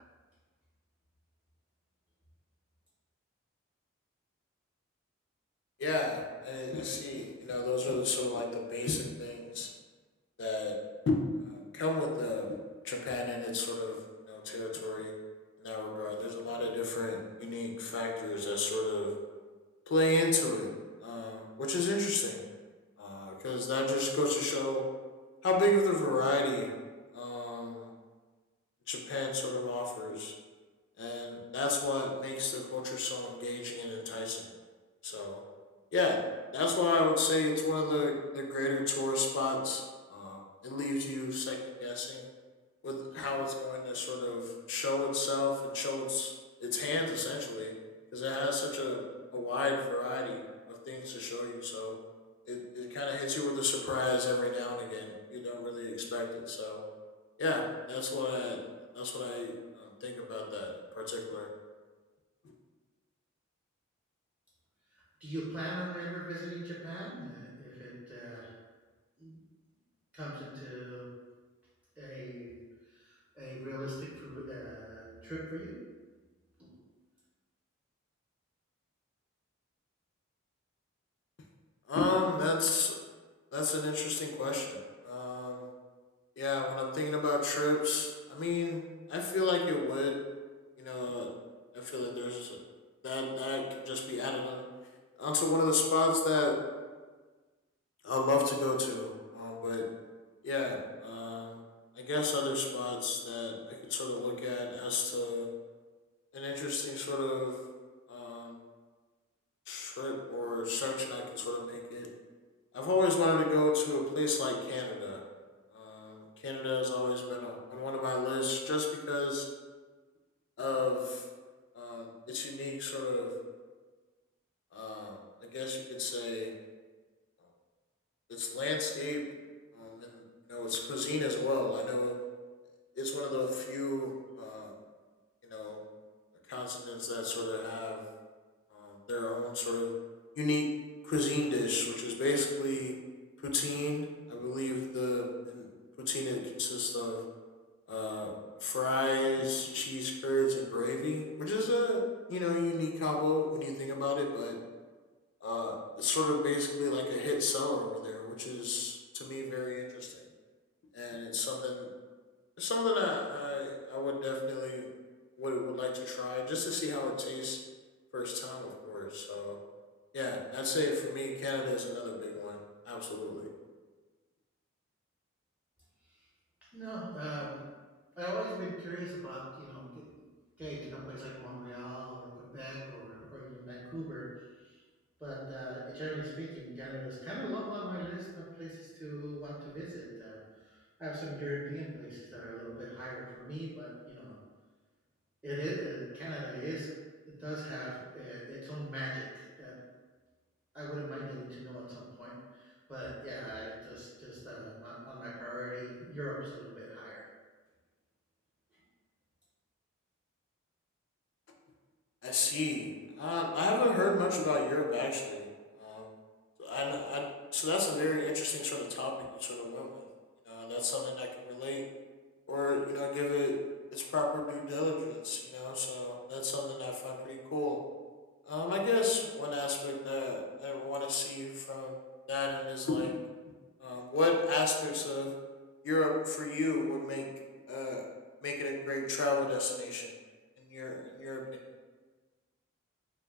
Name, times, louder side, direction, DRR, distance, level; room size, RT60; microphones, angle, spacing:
voice 1, 5.8-9.7 10.4-10.8 11.1-12.6 12.8-14.0 14.3-15.1 15.6-19.1 19.9-20.7 21.0-22.4 23.0-24.8 25.4-26.7 27.1-27.9 28.9-30.3 31.0-34.5 35.0-35.4 35.9-36.2 36.5-39.8 40.1-42.3 42.8-46.3 46.6-47.7 48.1-49.0 49.3-50.4 50.7-52.0 52.5-56.8 57.4-58.6 58.9-61.5 81.9-82.9 83.5-85.7 86.4-88.8 89.1-90.2 90.8-91.3 91.7-92.6 93.0-94.7 95.2-96.6 98.0-99.8 100.4-101.6 102.0-105.5 106.3-107.6 108.1-108.6 109.7-112.1 112.7-115.2 115.7-119.5 120.6-121.3 121.7-123.3 124.7-126.5 128.3-129.2 129.7-130.2 130.5-132.1 133.0-134.8 135.4-135.8 136.5-138.0 138.7-139.9 140.4-140.7 141.0-142.9 143.4-145.7 146.1-147.2 147.9-148.3 148.6-152.0 152.3-154.6 155.4-160.2 160.9-161.9 162.6-164.9 165.4-167.6 168.1-169.6 170.1-173.5 212.2-215.5 215.8-216.1 216.6-217.3 217.5-220.0 220.5-221.8 222.5-223.5 223.9-227.8 228.5-232.0 232.3-233.1 233.8-235.3 235.8-237.3 237.7-238.0 238.4-240.1 240.6-241.6, left 2 dB, 60° left, 2 dB, 0.3 m, -33 dB
voice 2, 65.2-68.5 69.2-69.4 70.1-71.1 72.0-72.5 72.9-75.8 76.6-76.7 176.7-177.6 178.2-180.0 180.6-184.2 184.6-184.8 185.2-190.4 190.6-194.4 195.4-196.9 197.3-199.8 200.7-207.3, equal, 5° right, -8 dB, 0.5 m, -41 dB
3.0 x 2.0 x 2.2 m, 1.3 s
head